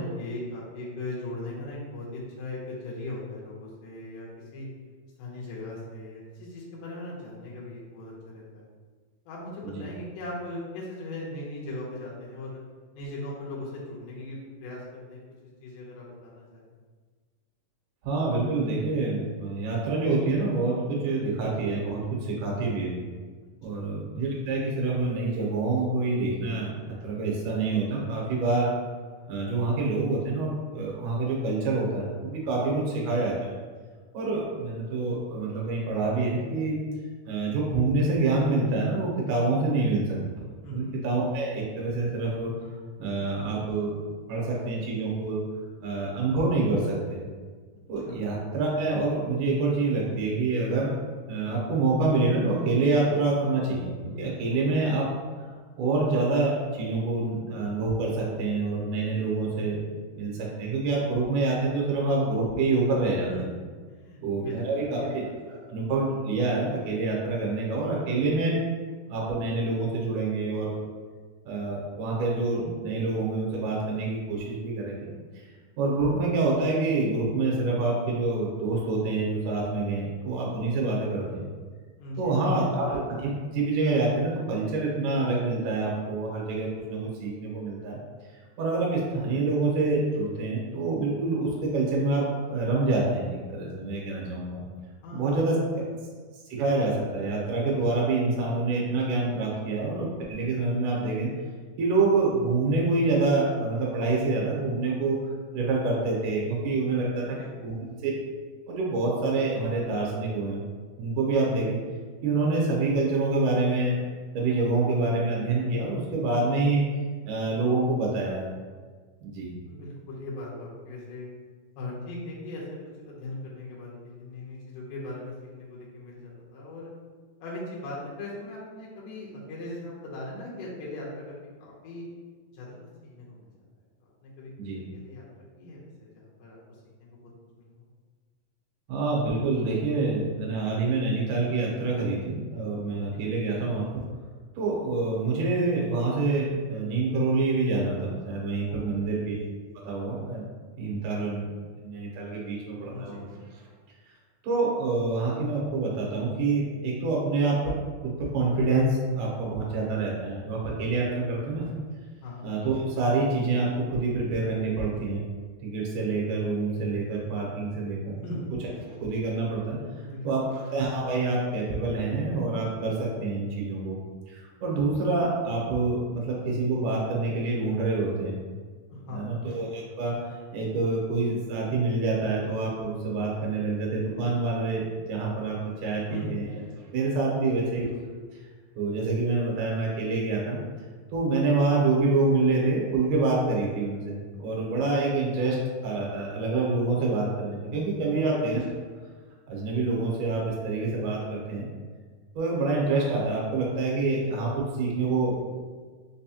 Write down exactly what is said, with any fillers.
ये काफ़ी एक जोड़ने का ना एक बहुत ही अच्छा एक ज़रिया होता है लोगों से या किसी स्थानीय जगह से या किसी चीज़ के बारे में ना जानने का भी एक बहुत अच्छा रहता है। तो आप मुझे जी। बताएँगे कि आप कैसे जो है नई-नई जगहों पे जाते हैं और नई जगहों पर लोगों से जुड़ने की प्रयास करते हैं? कुछ चीज़ें अगर आप बताना चाहें? हाँ, बिल्कुल देखिए अ, यात्रा जो होती है ना बहुत कुछ दिखाती है, बहुत कुछ सिखाती भी है और मुझे लगता है कि सिर्फ़ नई जगहों को ही देखना यात्रा का हिस्सा नहीं होता। काफ़ी बार अ, जो वहाँ के लोग होते हैं ना और अ, वहाँ का जो कल्चर होता है, वो भी काफ़ी कुछ सिखा जाता है। और मैंने तो अ, मतलब कहीं पढ़ा भी है कि अ, जो घूमने से ज्ञान मिलता है ना, वो किताबों से नहीं मिल सकता। क्योंकि हुँ, किताबों में एक तरह से सिर्फ़ अ, आप पढ़ सकते हैं चीज़ों को अ, अनुभव नहीं कर सकते। तो अच्छा। यात्रा में और मुझे एक और चीज़ लगती है कि अगर अ, आपको मौका मिले ना तो अकेले यात्रा करना चाहिए क्योंकि अकेले में आप और ज़्यादा चीज़ों को न अनुभव कर सकते हैं और नए-नए लोगों से मिल सकते हैं क्योंकि आप ग्रुप में जाते हैं तो सिर्फ़ आप ग्रुप के ही होकर रह जाते हैं। तो मैंने भी बिल्कुल, ये काफ़ी बात तो है। अनुभव लिया है अकेले यात्रा करने का और अकेले में आप नए-नए लोगों से जुड़ेंगे और अ, वहाँ के जो नए लोग होंगे उनसे बात करने की कोशिश भी करेंगे। और ग्रुप में क्या होता है कि ग्रुप में सिर्फ़ आपके जो दोस्त होते हैं, जो साथ में गए हैं, तो आप उन्हीं से बातें करते हैं। हुँ, तो जी, हाँ, ये तो आप है। कहीं किसी भी जगह जाते हैं ना, तो कल्चर इतना अलग मिलता है आपको, हर जगह कुछ ना कुछ सीखने को मिलता है। और अगर आप स्थानीय लोगों से जुड़ते हैं, तो बिल्कुल उसके कल्चर में आप अ, रम जाते हैं, एक तरह से मैं ये कहना चाहूँगा। बहुत हाँ, ज़्यादा सिखा स सिखाया जा सकता है, यात्रा के द्वारा भी इंसानों ने इतना ज्ञान प्राप्त किया है और पहले के समय में आप देखें कि लोग घूमने को ही ज़्यादा अ, मतलब पढ़ाई से ज़्यादा घूमने को प्रेफ़र करते थे क्योंकि उन्हें लगता था कि घूमने से और जो बहुत सारे हमारे दार्शनिक हुए हैं, उनको भी आप देखें कि उन्होंने सभी कल्चरों के बारे में, सभी जगहों के बारे में अध्ययन किया और उसके बाद में ही अ, लोगों को बताया है। जी। बिल्कुल, ये बात तो आपकी वैसे अ, ठीक है कि ऐसा कुछ अध्ययन करने के बाद देखिए नई-नई चीज़ों के बारे में सीखने को देखिए मिल जाता था और काफ़ी अच्छी बात है। तो ऐसे में आपने कभी अकेले जैसे आप बता रहे हैं ना कि अकेले यात्रा करके काफ़ी ज़्यादा ना सीखने को मिल जाता है। तो आपने कभी जी। अकेले यात्रा की है वैसे जहाँ पर आपको सीखने को बहुत कुछ मिला हो? हाँ, बिल्कुल देखिए मैंने हाल ही में नैनीताल की यात्रा करी थी और मैं अकेले गया था वहाँ पर। तो अ, मुझे वहाँ से अ, नीम करोली भी जाना था, शायद वहीं पर मंदिर भी पता होगा शायद भीमताल और नैनीताल के बीच में पड़ता है वो जी। मंदिर। तो अ, वहाँ की मैं आपको बताता हूँ कि एक तो अपने आप पर खुद पर कॉन्फिडेंस आपका बहुत ज़्यादा रहता है। जब आप अकेले यात्रा करते हैं ना हाँ, अ, तो सारी चीज़ें आपको खुद ही प्रिपेयर करनी पड़ती हैं। टिकट से लेकर, रूम से लेकर, पार्किंग से लेकर सब कुछ आपको खुद ही करना पड़ता है। तो बिल्कुल। आपको लगता है हाँ भाई आप कैपेबल हैं और आप कर सकते हैं इन चीज़ों को। और दूसरा आप मतलब किसी को बात करने के लिए ढूँढ रहे होते हैं, है ना? हाँ, तो आपका एक कोई साथी मिल जाता है तो आप उससे बात करने लग जाते हैं। दुकान वाले जहाँ पर आप चाय पीते हैं, मेरे साथ भी वैसे ही हुआ। तो जैसे कि मैंने बताया मैं अकेले ही गया था, तो मैंने वहाँ जो भी लोग मिल रहे थे, खुल के बात करी थी उनसे और बड़ा एक इंटरेस्ट आ रहा था अलग-अलग लोगों से बात करने में। क्योंकि कभी आप देखें ना, अजनबी लोगों से आप इस तरीके से बात करते हैं, तो एक बड़ा इंटरेस्ट आता है। आपको लगता है कि हाँ, कुछ सीखने को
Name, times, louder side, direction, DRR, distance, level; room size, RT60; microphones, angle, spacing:
voice 1, 0.0-4.7 5.2-8.7 9.3-12.6 12.9-15.2 15.6-16.7 23.7-23.9 32.8-32.9 40.6-41.2 48.1-48.2 54.4-54.8 63.3-63.4 63.9-65.6 82.0-83.0 95.0-95.6 106.8-107.0 107.2-107.5 119.6-121.3 121.8-122.8 123.0-126.9 127.4-132.0 132.5-133.5 134.2-135.3 135.6-136.6 137.0-137.2 137.5-137.9 143.3-143.4 148.7-149.1 152.7-153.3 162.2-162.5 168.2-168.5 170.0-170.6 178.9-179.4 186.1-186.4 187.3-187.6 198.1-198.4, left 2 dB, 80° left, -5 dB, 2.3 m, -39 dB
voice 2, 18.0-22.9 23.6-26.7 27.0-28.7 29.3-33.5 34.1-36.8 37.3-40.0 40.7-42.5 43.0-43.9 44.3-45.4 45.8-47.2 47.9-50.9 51.3-55.0 55.8-59.8 60.1-63.5 64.2-65.2 65.7-68.6 69.1-70.8 71.4-75.5 75.8-81.5 82.2-88.0 88.6-94.6 95.1-95.6 96.6-101.3 101.8-105.2 105.5-107.2 107.6-107.7 108.0-108.1 108.7-110.6 111.0-111.8 112.2-114.0 114.3-116.8 117.2-118.5 119.2-119.5 134.6-134.8 138.9-143.8 144.6-149.3 149.9-150.4 150.8-151.5 151.8-153.6 154.4-157.7 158.0-161.6 162.4-165.2 165.6-168.1 168.9-169.8 170.2-174.0 174.3-178.4 179.1-186.5 186.9-187.8 188.8-190.6 191.1-195.6 195.8-198.6 199.5-201.7 202.4-204.5 204.8-205.4, right 3 dB, 75° right, -3 dB, 2.1 m, -27 dB
5.4 x 2.2 x 2.8 m, 1.5 s
omnidirectional pair, 4.1 m